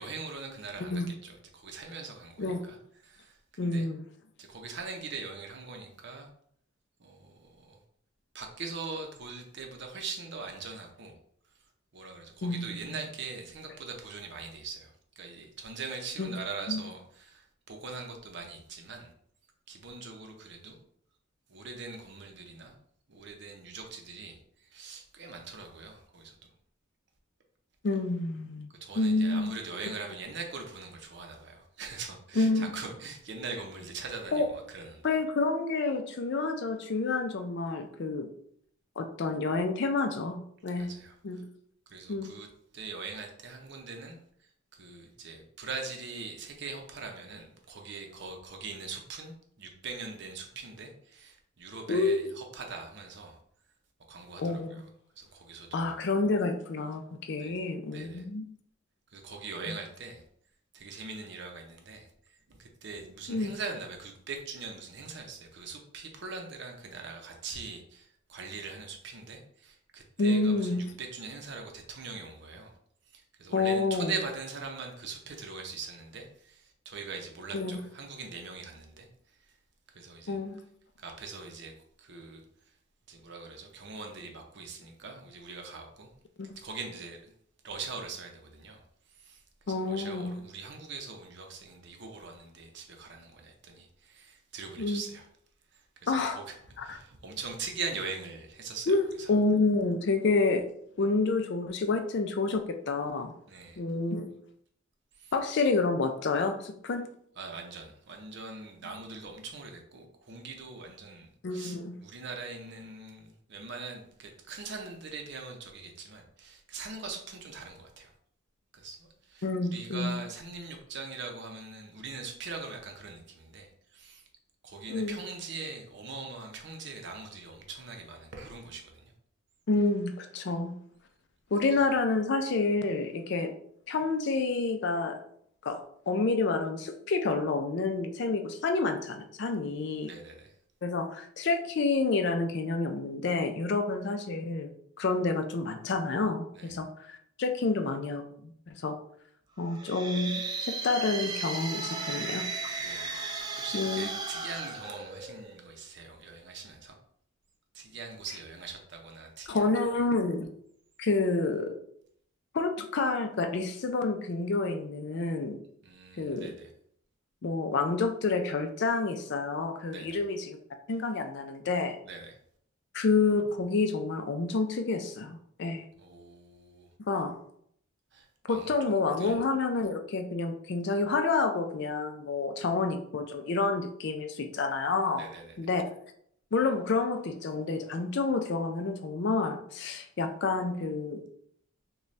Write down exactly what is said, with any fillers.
여행으로는 그 나라를 안 갔겠죠. 이제 거기 살면서 간 거니까. 네. 근데 음. 이제 거기 사는 길에 여행을 한 거니까 어, 밖에서 볼 때보다 훨씬 더 안전하고 뭐라 그러죠? 거기도 음. 옛날 게 생각보다 보존이 많이 돼 있어요. 그러니까 이 전쟁을 치룬 음. 나라라서 복원한 것도 많이 있지만 기본적으로 그래도 오래된 건물들이나 오래된 유적지들이 꽤 많더라고요. 거기서도. 음. 그 저는 이제 아무래도 여행을 하면 옛날 거를 보는 걸 좋아하나 봐요. 그래서 음. 자꾸 옛날 건물들 찾아다니고 어, 막 그러는데. 네, 그런 게 중요하죠. 중요한 정말 그 어떤 여행 테마죠. 네. 맞아요. 음. 그래서 음. 그때 여행할 때 한 군데는 그 이제 브라질이 세계 허파라면은 거기에 거, 거기 있는 숲은 육백 년 된 숲인데 유럽의 음. 허파다 하면서 어, 광고하더라고요. 오. 그래서 거기서도 아, 그런 데가 있구나, 거기에. 네, 네네. 음. 그래서 거기 여행할 때 되게 재밌는 일화가 있는데 그때 무슨 음. 행사였나 봐요. 그 육백 주년 무슨 행사였어요. 그 숲이 폴란드랑 그 나라가 같이 관리를 하는 숲인데 그때가 음. 무슨 육백 주년 행사라고 대통령이 온 거예요. 그래서 원래는 오. 초대받은 사람만 그 숲에 들어갈 수 있었는데 저희가 이제 몰랐죠. 음. 한국인 네 명이 갔는데 그래서 이제 음. 그 앞에서 이제 그 이제 뭐라 그러죠? 경호원들이 막고 있으니까 이제 우리가 가갖고 음. 거긴 이제 러시아어를 써야 되거든요. 그래서 어. 러시아어로 우리 한국에서 온 유학생인데 이거 보러 왔는데 집에 가라는 거냐 했더니 들여보내줬어요. 그래서 아. 엄청 특이한 여행을 했었어요. 그래서. 오, 되게 운도 좋으시고 하여튼 좋으셨겠다. 네. 음. 확실히 그럼 멋져요, 숲은? 아, 완전 완전 나무들도 엄청 오래됐고 공기도 완전 음. 우리나라에 있는 웬만한 큰 산들에 비하면 저기겠지만 산과 숲은 좀 다른 것 같아요. 그래서 음. 우리가 산림욕장이라고 하면은 우리는 숲이라고 하면 약간 그런 느낌인데 거기는 음. 평지에 어마어마한 평지에 나무들이 엄청나게 많은 그런 곳이거든요. 음, 그쵸. 우리나라는 사실 이렇게 평지가 그러니까 엄밀히 말하면 숲이 별로 없는 셈이고 산이 많잖아요, 산이. 네네네. 그래서 트레킹이라는 개념이 없는데 유럽은 사실 그런 데가 좀 많잖아요. 네. 그래서 트레킹도 많이 하고 그래서 어, 좀 색다른 경험이 있었겠네요. 혹시 음. 특이한 경험 하신 거 있으세요? 여행하시면서? 특이한 곳에 여행하셨다거나 특이한 저는 그 포르투갈, 그러니까 리스본 근교에 있는 음, 그 뭐 왕족들의 별장이 있어요. 그 네네. 이름이 지금 잘 생각이 안 나는데 네네. 그 거기 정말 엄청 특이했어요. 네. 오... 그러니까 보통 뭐 왕궁 하면은 이렇게 그냥 굉장히 화려하고 그냥 뭐 정원 있고 좀 이런 느낌일 수 있잖아요. 네네네. 근데 물론 뭐 그런 것도 있죠. 근데 이제 안쪽으로 들어가면은 정말 약간 그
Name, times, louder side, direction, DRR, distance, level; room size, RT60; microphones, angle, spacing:
voice 1, 0.0-2.8 3.0-3.9 4.4-6.3 7.0-7.8 8.3-11.1 11.9-19.1 19.7-20.8 21.5-22.7 23.1-26.4 28.8-35.1 40.8-41.1 41.9-42.5 42.7-44.2 44.7-53.4 54.1-54.9 55.2-56.0 57.3-57.6 57.9-58.2 59.1-60.2 60.7-72.7 73.1-79.1 79.9-80.4 81.0-81.7 82.0-82.4 83.1-86.1 86.6-87.3 87.6-88.8 89.2-89.4 89.7-95.2 95.7-96.5 96.8-99.3 103.5-103.8 105.2-105.3 107.4-118.1 118.7-119.5 119.7-124.2 124.6-129.1 131.7-131.8 140.0-140.5 146.5-146.7 152.8-153.1 153.3-156.9 157.7-159.7 165.8-166.7 169.9-170.2 172.0-172.3 176.0-176.9 178.1-178.7 179.2-179.4 185.2-185.6, right 4 dB, 55° right, 3 dB, 0.6 m, -42 dB
voice 2, 0.8-1.1 2.4-2.6 3.6-4.0 12.4-12.7 16.2-16.4 16.7-16.8 27.8-28.7 29.0-29.5 32.4-32.7 34.3-34.5 35.0-38.3 39.0-40.9 41.2-41.5 42.1-42.3 51.9-52.3 54.4-54.8 55.7-58.4 59.7-59.8 63.3-63.5 70.2-70.8 73.5-74.1 77.5-77.8 80.3-80.6 86.4-86.5 89.7-90.4 94.8-95.0 96.1-96.4 96.8-97.0 98.9-100.6 101.0-103.3 103.8-104.3 105.3-107.1 111.4-112.0 119.4-120.2 124.9-125.2 129.7-130.7 131.5-133.5 133.9-135.2 135.6-135.8 136.1-140.1 140.8-144.7 145.0-149.0 149.6-152.5 153.7-154.1 159.5-160.5 161.0-161.8 162.5-165.6 166.2-166.5 167.4-170.6 170.9-172.0 172.9-175.8 177.1-177.4 178.5-185.3 185.6-185.8 186.5-191.2, left 3 dB, 55° left, 6 dB, 0.4 m, -29 dB
sound 1, 149.7-155.6, right 3 dB, 20° right, 0.3 m, -35 dB
3.9 x 2.3 x 3.1 m, 0.66 s
head